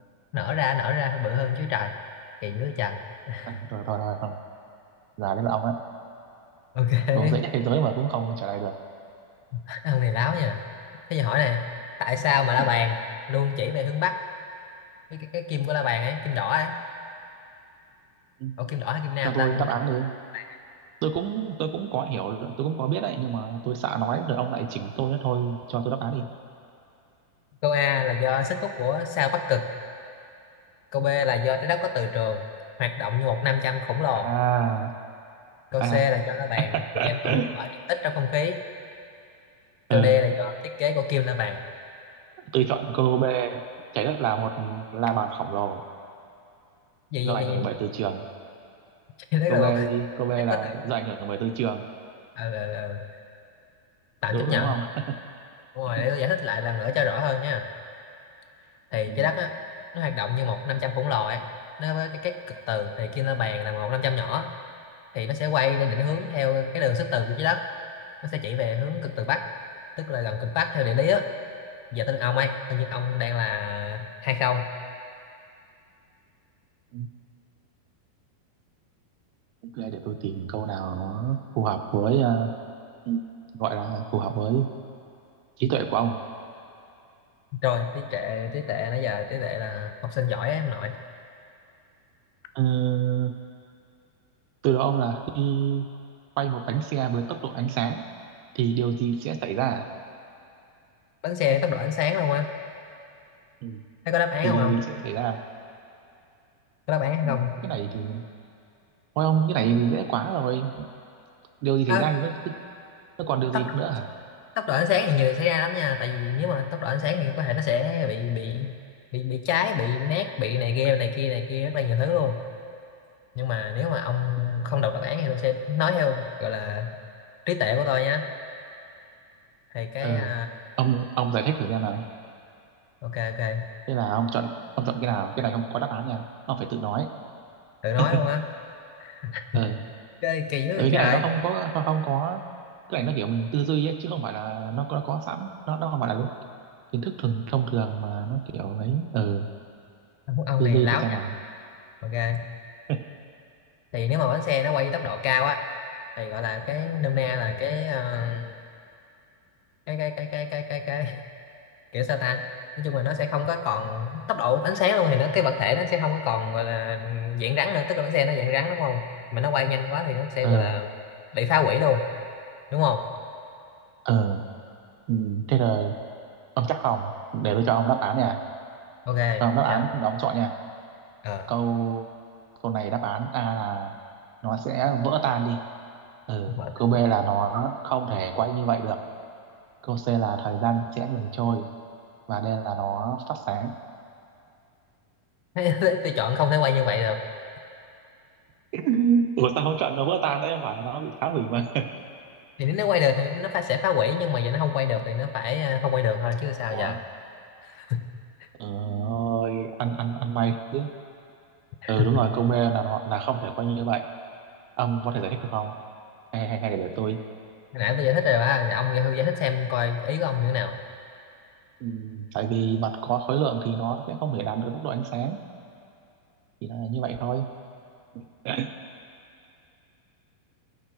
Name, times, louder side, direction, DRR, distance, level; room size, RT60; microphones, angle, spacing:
voice 1, 0.3-1.9 2.4-3.0 3.3-3.6 6.8-7.4 9.5-10.6 11.1-11.6 12.0-13.0 13.3-14.1 15.1-16.7 18.6-19.7 20.3-20.6 27.6-29.6 30.9-32.4 32.8-34.3 35.7-36.8 37.0-38.6 39.9-41.6 47.1-47.7 49.3-49.9 50.5-50.7 52.4-53.0 54.2-54.8 55.8-57.7 58.9-59.5 59.9-61.5 61.8-62.3 62.7-64.5 65.1-67.6 68.2-69.4 70.0-71.2 71.9-74.7 87.6-91.0 101.2-102.5 104.1-104.8 106.9-107.6 111.9-112.1 113.5-113.6 114.6-118.7 119.1-122.4 123.4-126.9 127.5-128.2 129.7-130.5 133.0-133.7 137.8-138.4 139.0-139.6 140.2-141.2 150.3-151.0 152.0-152.4 153.9-155.6 156.2-158.6 159.9-161.2 161.9-162.4 162.8-169.1 169.3-170.9 171.3-172.1 172.7-173.0 179.1-179.4 179.7-179.8 181.2-181.5 186.6-186.7 195.6-197.2 202.6-207.0 207.6-208.0 211.8-212.2 217.7-220.7, left 9 dB, 85° left, 8 dB, 2.6 m, -25 dB
voice 2, 3.5-4.4 5.2-5.8 7.2-8.7 18.4-18.5 19.2-20.1 21.0-26.3 34.2-34.9 35.8-36.1 36.6-37.6 39.9-40.2 42.5-43.6 43.9-45.8 47.2-48.3 49.5-51.9 54.3-55.2 56.0-56.1 59.1-59.3 76.9-77.1 79.6-82.5 83.1-83.2 83.6-84.7 85.6-86.2 92.6-93.4 94.6-95.9 96.4-98.0 98.6-99.8 103.6-103.8 104.4-105.4 107.2-107.4 107.6-108.3 109.2-110.9 111.6-112.6 113.2-114.0 130.0-130.3 130.8-132.1 133.9-137.1 138.0-138.3 139.5-139.8 140.8-142.4 142.9-146.3 146.9-149.5 150.6-151.3 152.9-153.0 170.4-170.8 174.1-174.4 175.1-176.0 176.6-178.4 179.4-180.5 181.5-182.1 182.6-183.9 184.4-185.6 186.3-189.0 189.8-191.7 192.3-193.8 198.7-201.9 206.7-207.0 208.6-210.9 211.9-214.1 214.8-215.7 216.3-217.2 221.8-225.4 226.6-227.5 228.2-228.7, right 9 dB, 80° right, 7 dB, 2.4 m, -26 dB
20.0 x 6.8 x 3.9 m, 2.5 s
omnidirectional pair, 4.6 m